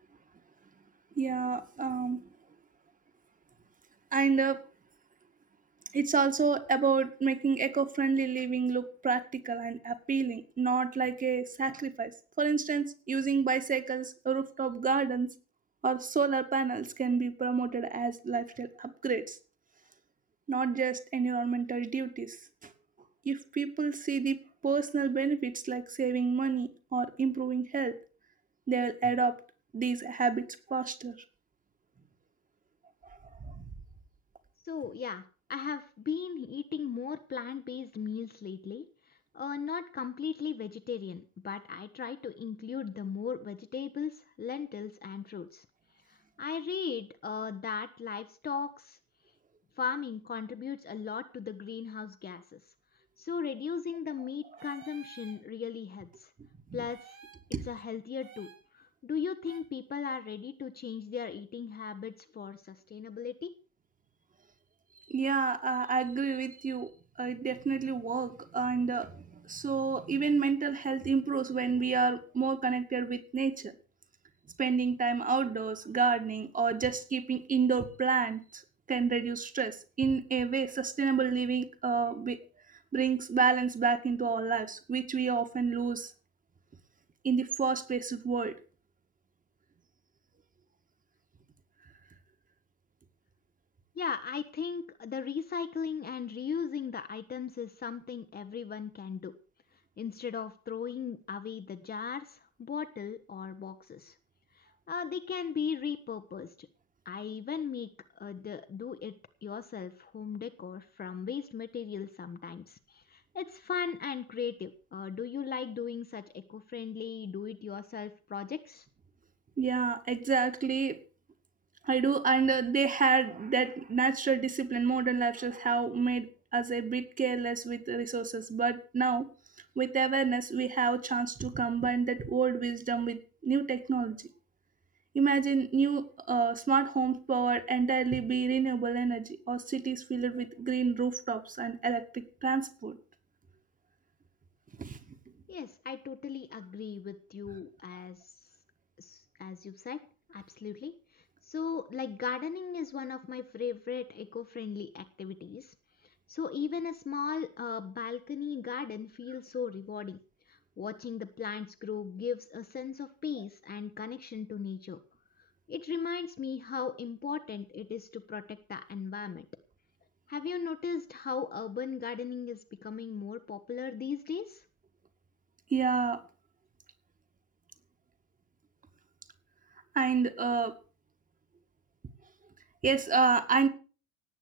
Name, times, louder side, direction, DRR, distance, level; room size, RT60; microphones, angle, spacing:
voice 1, 1.2-2.2 4.1-4.6 5.9-12.1 12.4-15.3 15.8-19.4 20.5-22.4 23.3-24.4 24.6-27.9 28.7-29.4 29.7-31.2 33.4-33.6 57.5-57.6 65.1-66.9 67.2-73.7 74.6-78.6 78.9-82.4 82.9-86.1 87.2-88.5 119.6-121.0 121.8-129.3 129.8-134.2 135.1-143.0 144.8-145.0 175.7-176.2 179.9-180.7 182.8-183.7, right 5 dB, 20° right, 10 dB, 2.0 m, -29 dB
voice 2, 34.6-35.2 35.5-45.6 46.1-49.0 49.8-52.6 53.2-56.3 56.7-57.2 57.7-58.5 58.7-63.5 93.9-99.3 100.0-104.1 104.5-106.7 107.0-107.9 108.1-109.1 109.4-118.9 145.5-148.2 149.0-150.0 150.3-155.7 156.3-160.2 160.5-165.0 165.7-169.5 170.3-174.6, left 6 dB, 20° left, 9 dB, 1.3 m, -37 dB
sound 1, 54.6-55.4 56.9-57.4 58.2-58.6 59.5-59.6, right 7 dB, 70° right, 4.9 m, -51 dB
18.5 x 9.0 x 6.5 m, 0.38 s
figure-of-eight pair, 75°, 42 cm